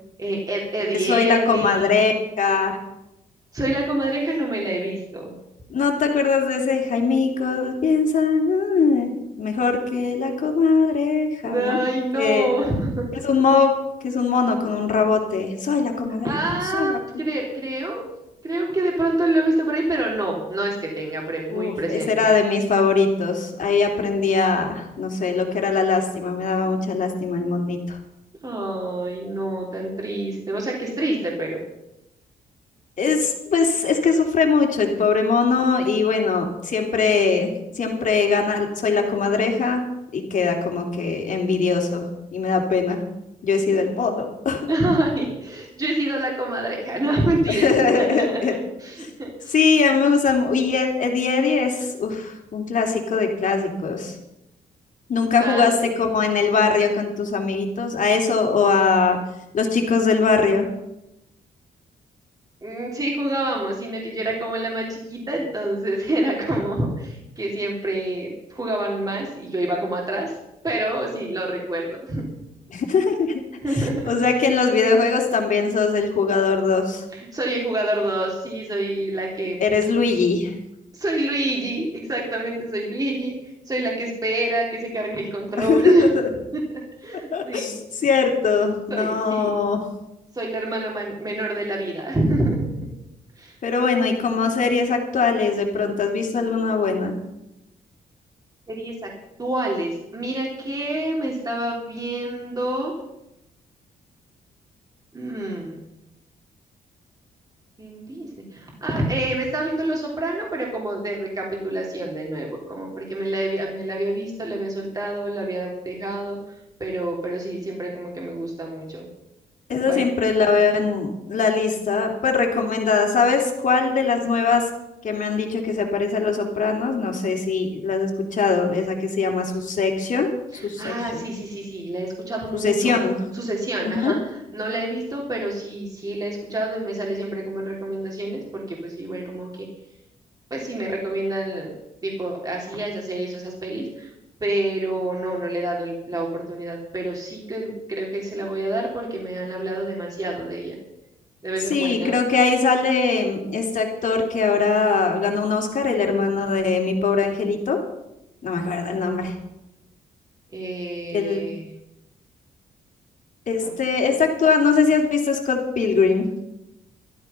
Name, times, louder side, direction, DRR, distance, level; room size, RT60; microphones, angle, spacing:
voice 1, 0.2-2.0 3.5-5.3 11.4-13.0 16.2-18.1 18.4-22.1 28.4-31.6 44.7-47.7 47.9-48.4 48.8-49.5 55.4-56.0 62.6-70.3 70.6-72.2 73.6-74.0 77.1-79.6 80.9-83.3 83.6-86.1 86.5-86.6 87.0-87.8 88.9-89.5 90.3-92.7 93.4-93.5 98.7-99.1 99.4-103.0 105.1-105.8 107.8-116.4 116.8-119.1 119.9-120.1 130.5-132.9 133.3-139.7 140.5-141.7 142.0-144.1 144.4-150.7 151.4-152.2 160.5-161.6 163.6-163.7, right 1 dB, 25° right, -2 dB, 3.3 m, -27 dB
voice 2, 1.0-2.8 5.7-9.1 9.4-11.8 12.1-12.5 13.2-13.8 14.0-16.4 16.7-17.0 21.5-28.0 33.0-39.9 40.1-42.0 42.3-43.0 43.4-44.7 47.5-48.5 49.5-54.1 55.1-59.2 59.5-60.7 72.7-73.4 73.7-77.0 79.6-80.5 85.6-86.2 87.3-89.9 93.6-97.2 119.7-124.7 125.0-130.3 130.6-131.2 132.5-133.2 133.8-134.1 151.7-157.8 158.4-159.3 161.1-161.4 163.5-166.3, left 5 dB, 55° left, 2 dB, 3.1 m, -21 dB
13.0 x 11.5 x 5.8 m, 0.89 s
cardioid pair, 90°, 16 cm